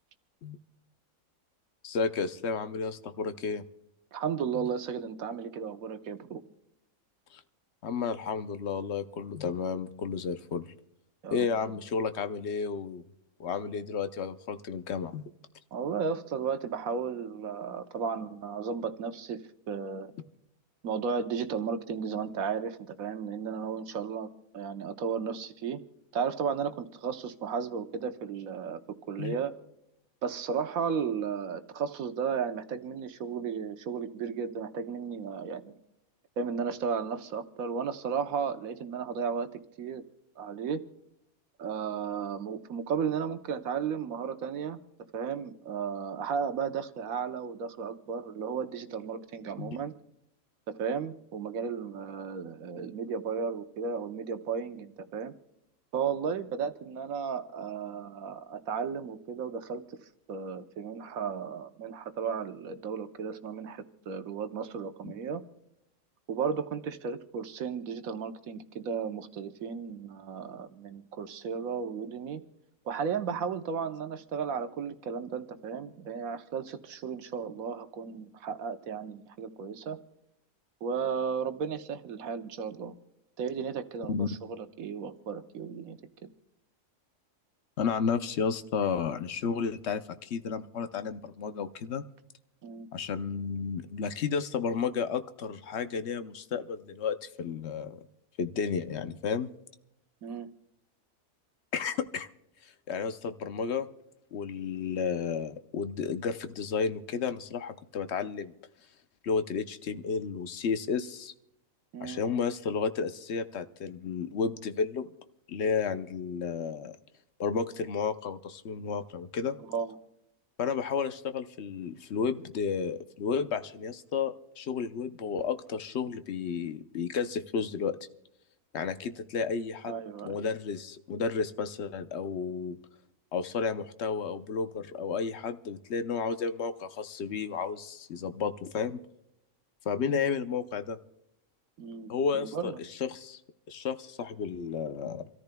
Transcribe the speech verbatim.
ازيك يا اسلام؟ عامل ايه يا اسطى؟ اخبارك ايه؟ الحمد لله. الله يا ساجد، انت عامل ايه كده؟ اخبارك ايه يا برو؟ عم انا الحمد لله، والله كله تمام، كله زي الفل. يا ايه رب يا عم، دايما. شغلك عامل ايه و... وعامل ايه دلوقتي بعد ما اتخرجت من الجامعة؟ والله يا اسطى دلوقتي بحاول آه، طبعا اظبط نفسي في آه، موضوع الديجيتال ماركتنج زي ما انت عارف، انت فاهم، لان انا ناوي ان شاء الله يعني اطور نفسي فيه. انت عارف طبعا ان انا كنت تخصص محاسبة وكده في ال- في الكلية. بس الصراحة ال- التخصص ده يعني محتاج مني شغل شغل كبير جدا، محتاج مني آه، يعني فاهم ان انا اشتغل على نفسي اكتر. وانا الصراحة لقيت ان انا هضيع وقت كتير عليه، آه، في مقابل ان انا ممكن اتعلم مهارة تانية، انت فاهم، آه، احقق بقى دخل اعلى ودخل اكبر اللي هو الديجيتال ماركتينج عموما. انت فاهم، ومجال ال- آه، الميديا باير وكده او الميديا باينج، انت فاهم. فوالله بدأت ان انا آه، اتعلم وكده، ودخلت في في منحة منحة تبع الدولة وكده، اسمها منحة رواد مصر الرقمية. وبرضه كنت اشتريت كورسين ديجيتال ماركتينج كده مختلفين، آه، من كورسيرا ويوديمي. وحاليا بحاول طبعا ان انا اشتغل على كل الكلام ده، انت فاهم، يعني خلال ست شهور ان شاء الله هكون حققت يعني حاجة كويسة، وربنا يسهل الحال ان شاء الله. انت ايه دنيتك كده؟ اخبار شغلك ايه واخبارك ايه ودنيتك كده؟ انا عن نفسي يا اسطى، يعني الشغل انت عارف اكيد انا بحاول اتعلم برمجة وكده. مم. عشان اكيد يا اسطى برمجة اكتر حاجة ليها مستقبل دلوقتي في ال... في الدنيا، يعني فاهم. مم. يعني يا اسطى البرمجة وال والجرافيك ديزاين وكده، انا صراحة كنت بتعلم لغة ال إتش تي إم إل وال سي إس إس، عشان مم. هم يا اسطى اللغات الأساسية بتاعت الويب ديفلوب، اللي هي يعني ال- برمجة المواقع وتصميم المواقع وكده. اه. فأنا بحاول أشتغل في ال في الويب ده، في الويب، عشان يا اسطى شغل الويب هو أكتر شغل بي بيكسب فلوس دلوقتي. يعني أكيد هتلاقي أي حد ايوه ايوه. مدرس مدرس مثلا، أو أو صانع محتوى أو بلوجر أو أي حد، بتلاقي إن هو عاوز يعمل موقع خاص بيه وعاوز يظبطه، فاهم. فمين هيعمل الموقع ده؟ مم. هو يا اسطى وبرضه الشخص الشخص صاحب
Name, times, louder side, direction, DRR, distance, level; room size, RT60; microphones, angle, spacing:
voice 1, 1.8-3.6 4.5-4.7 7.3-7.4 7.8-10.7 11.3-13.0 13.4-15.2 29.2-29.3 49.6-49.8 65.0-65.1 84.1-84.3 87.8-92.0 92.9-98.0 98.4-99.5 101.7-102.3 102.6-103.9 104.3-108.5 109.2-111.3 112.0-115.1 115.5-117.0 117.4-119.6 120.6-127.9 128.7-129.9 130.2-132.8 133.3-139.0 139.8-141.0 142.1-142.7 143.0-143.4 143.7-145.3, left 6 dB, 60° left, 10 dB, 0.9 m, -32 dB
voice 2, 4.1-6.4 11.2-11.5 15.7-19.4 19.7-20.1 20.8-24.3 24.5-25.8 26.1-28.8 29.1-29.5 30.2-35.8 36.4-40.0 40.4-40.8 41.6-44.8 45.1-49.9 50.7-55.3 55.9-59.8 60.3-65.4 66.3-72.4 72.8-80.0 80.8-82.9 83.4-86.0 92.6-92.9 100.2-100.5 111.9-112.2 119.6-119.9 129.8-130.4 141.8-142.8, right 6 dB, 75° right, 9 dB, 1.3 m, -34 dB
28.5 x 14.0 x 2.2 m, 0.81 s
omnidirectional pair, 1.5 m